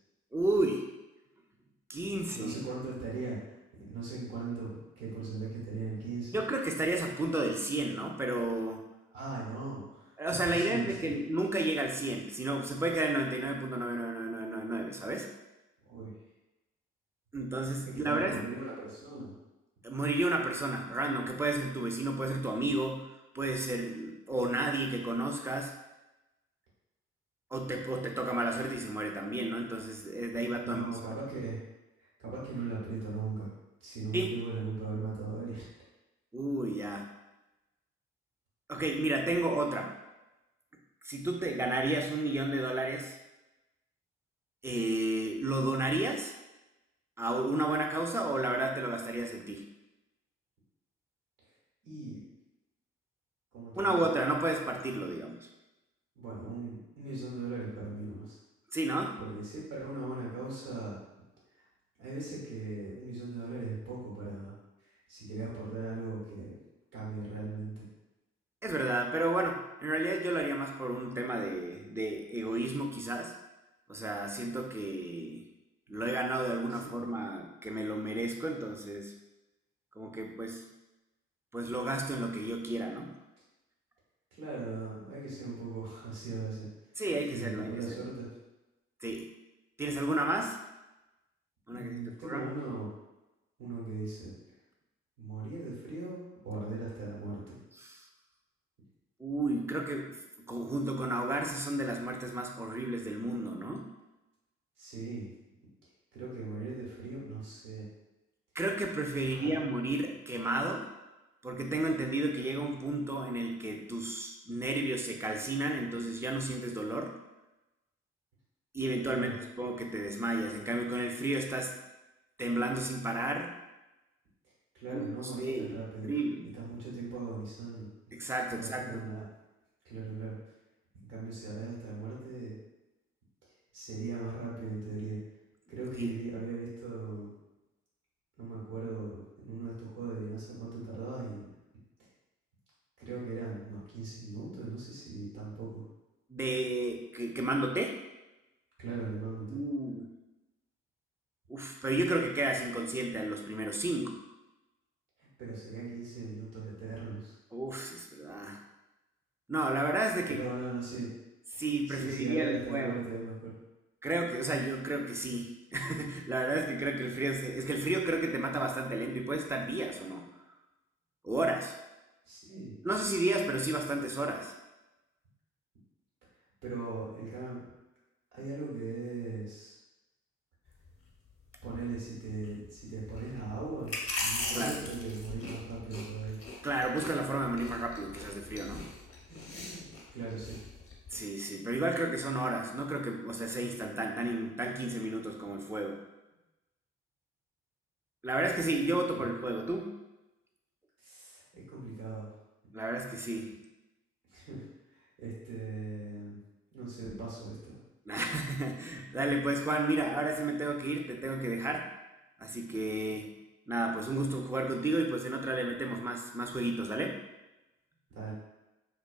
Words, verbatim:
Uy, quince. No sé cuánto estaría, no sé cuánto, qué porcentaje estaría en quince. Yo creo que estarías a punto del cien, ¿no? Pero... Ah, no. O sea, la idea es de que nunca llega al cien, sino se puede quedar en noventa y nueve punto nueve nueve nueve nueve nueve, ¿sabes? Uy. Entonces, la verdad es... Moriría una persona. Moriría una persona, random, que puede ser tu vecino, puede ser tu amigo, puede ser o nadie que conozcas. O te, o te toca mala suerte y se muere también, ¿no? Entonces, de ahí va todo. No, capaz que, capaz que no la aprieto nunca. Si no ¿Sí? tengo la culpa de haber matado a alguien. Uy, ya. Ok, mira, tengo otra. Si tú te ganarías un millón de dólares, eh, ¿lo donarías a una buena causa o la verdad te lo gastarías en ti? Y... Una u otra, no puedes partirlo, digamos. Bueno, un, un millón de dólares para mí nomás. Sí, ¿no? Porque si es para una buena causa, hay veces que un millón de dólares es poco para si querés aportar algo que cambie realmente. Es verdad, pero bueno, en realidad yo lo haría más por un tema de, de egoísmo quizás. O sea, siento que lo he ganado de alguna forma que me lo merezco, entonces como que pues, pues lo gasto en lo que yo quiera, ¿no? Claro, hay que ser un poco así a veces. Sí, hay que serlo, hay que serlo. Sí. ¿Tienes alguna más? ¿Una que se te ocurra? Uno, uno que dice, ¿morir de frío o arder hasta la muerte? Uy, creo que junto con ahogarse son de las muertes más horribles del mundo, ¿no? Sí, creo que morir de frío, no sé. Creo que preferiría morir quemado, porque tengo entendido que llega un punto en el que tus nervios se calcinan, entonces ya no sientes dolor y eventualmente supongo que te desmayas. En cambio con el frío estás temblando sin parar. Claro, no sé, estás mucho tiempo agonizando. Exacto, exacto. Claro, claro. En cambio si arder hasta la muerte sería más rápido en teoría. Creo que había visto, no me acuerdo, en uno de estos juegos de no sé cuánto tardaba y creo que eran unos quince minutos, no sé si tampoco. ¿De que, quemándote? Claro, quemándote. Uh. Uf, pero yo creo que quedas inconsciente en los primeros cinco. Pero serían quince minutos eternos. Uf, es verdad. No, la verdad es de que... No, no, no, sí. Sí, preferiría sí, sí, el fuego. Creo que, o sea, yo creo que sí. La verdad es que creo que el frío... Es que el frío creo que te mata bastante lento y puedes estar días, ¿o no? O horas. Sí. No sé si días, pero sí bastantes horas. Pero, el cambio, hay algo que es... Ponerle, si te, si te pones a agua... Claro. Claro, busca la forma de morir más rápido, quizás de frío, ¿no? Claro, sí. Sí, sí, pero igual creo que son horas, no creo que, o sea, sea instantáneo, tan, tan quince minutos como el fuego. La verdad es que sí, yo voto por el fuego, ¿tú? Es complicado. La verdad es que sí. este, no sé, paso esto. Dale, pues Juan, mira, ahora sí me tengo que ir, te tengo que dejar, así que... Nada, pues un gusto jugar contigo y pues en otra le metemos más, más jueguitos, ¿vale? Dale.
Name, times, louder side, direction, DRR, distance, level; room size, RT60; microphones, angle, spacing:
voice 1, 0.3-0.8 1.9-2.6 6.3-8.8 10.2-15.3 17.3-18.4 19.8-23.1 23.3-25.7 27.5-31.0 34.1-34.3 36.3-37.1 38.7-39.9 41.0-43.2 44.6-46.3 47.2-49.6 53.8-55.5 58.7-59.2 68.6-73.3 73.9-75.4 75.9-79.1 80.0-80.6 81.5-83.1 87.0-87.8 89.0-89.3 89.8-90.6 91.7-92.0 92.2-92.4 97.8-98.0 99.2-100.2 100.5-103.9 108.6-110.8 111.4-117.1 118.7-119.3 119.6-121.7 122.4-123.5 124.9-125.1 125.4-125.7 126.0-126.4 128.1-129.0 136.0-136.1 146.3-148.0 149.5-150.1 151.5-154.1 157.5-158.6 159.5-160.4 161.6-162.9 164.0-170.3 171.2-171.8 172.8-174.5 184.5-184.7 186.6-188.8 191.1-196.0 198.2-199.9 202.7-203.5 208.1-211.9 212.4-213.3 213.7-217.2, right 2 dB, 10° right, 2 dB, 0.3 m, -32 dB
voice 2, 2.4-3.4 3.8-6.4 9.1-11.2 15.8-16.1 18.0-19.3 30.6-31.6 32.0-33.5 33.8-35.6 51.8-52.2 53.5-54.0 56.1-58.4 59.2-61.0 61.5-61.6 62.0-64.5 64.8-66.6 66.9-67.9 76.7-77.0 84.3-86.7 87.3-88.3 91.7-92.9 93.6-94.4 95.2-97.6 104.8-105.3 106.1-107.9 109.2-109.5 119.1-119.3 124.7-126.1 126.5-127.9 128.5-129.3 129.8-130.4 131.1-132.6 133.7-135.2 135.7-137.3 138.4-141.5 143.0-145.8 148.8-149.6 155.2-157.4 160.3-161.1 161.5-163.6 172.2-172.7 176.6-177.6 178.3-179.8 181.6-183.9 184.2-186.4 189.3-190.6 199.1-199.3 201.0-202.3 204.3-206.4 206.7-207.7 218.1-218.3, right 3 dB, 90° right, -6 dB, 0.9 m, -39 dB
sound 1, 180.7-191.2, left 2 dB, 45° left, 0.7 m, -41 dB
2.4 x 2.3 x 2.3 m, 1.0 s
hypercardioid pair, 45°, 30 cm